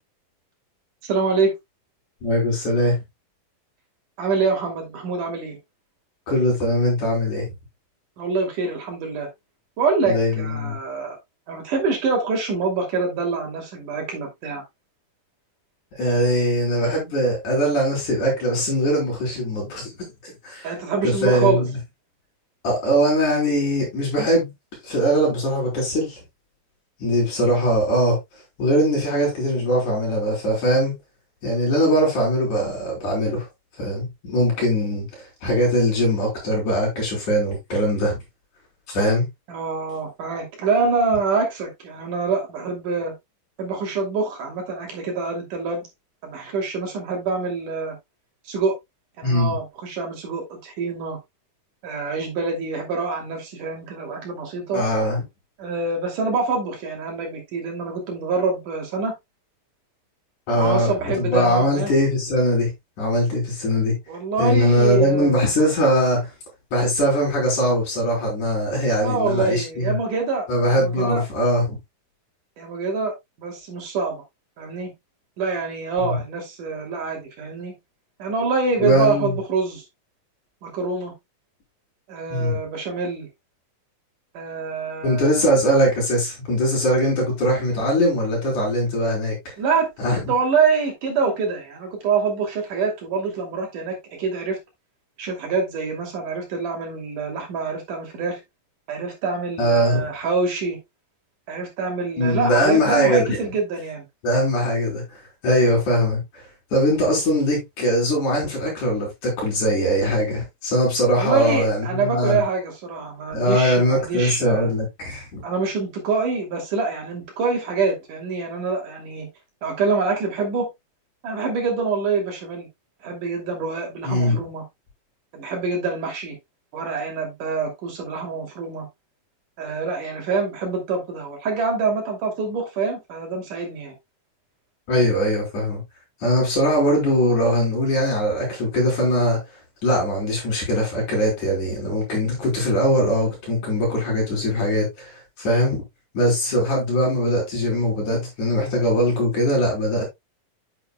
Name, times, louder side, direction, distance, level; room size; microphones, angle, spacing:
voice 1, 1.0-1.5 4.2-5.6 8.2-9.3 9.8-11.2 11.5-14.6 20.6-21.6 39.5-43.1 43.6-45.8 46.2-48.0 48.5-48.7 49.2-51.2 51.8-54.8 55.6-59.1 60.6-61.9 64.1-65.7 69.0-71.2 72.6-74.2 74.6-74.9 75.4-77.7 78.2-79.9 80.6-81.1 82.1-83.3 84.3-85.5 89.6-89.9 90.3-94.6 95.2-98.4 98.9-100.8 101.5-104.1 111.2-114.7 115.4-119.3 119.6-120.7 121.2-122.7 123.0-124.6 125.3-126.4 126.7-128.9 129.6-133.9, right 4 dB, 65° right, 4.3 m, -25 dB
voice 2, 2.2-3.0 6.3-7.5 10.1-10.8 15.9-19.9 20.2-20.7 21.0-21.7 22.6-24.5 24.8-26.2 27.0-28.2 28.6-31.0 31.4-33.5 33.8-38.2 38.9-39.3 49.2-49.6 54.7-55.2 60.5-60.9 61.2-62.7 63.0-64.0 64.4-66.3 66.7-70.0 70.5-71.8 76.0-76.2 78.8-79.4 82.3-82.6 85.0-89.5 90.0-90.2 99.6-100.1 102.2-103.4 104.2-106.2 106.7-112.4 113.3-115.4 124.0-124.4 134.9-135.8 136.2-139.4 139.8-145.8 146.1-150.0, equal, 60° left, 5.2 m, -21 dB
9.1 x 8.0 x 2.2 m
omnidirectional pair, 4.0 m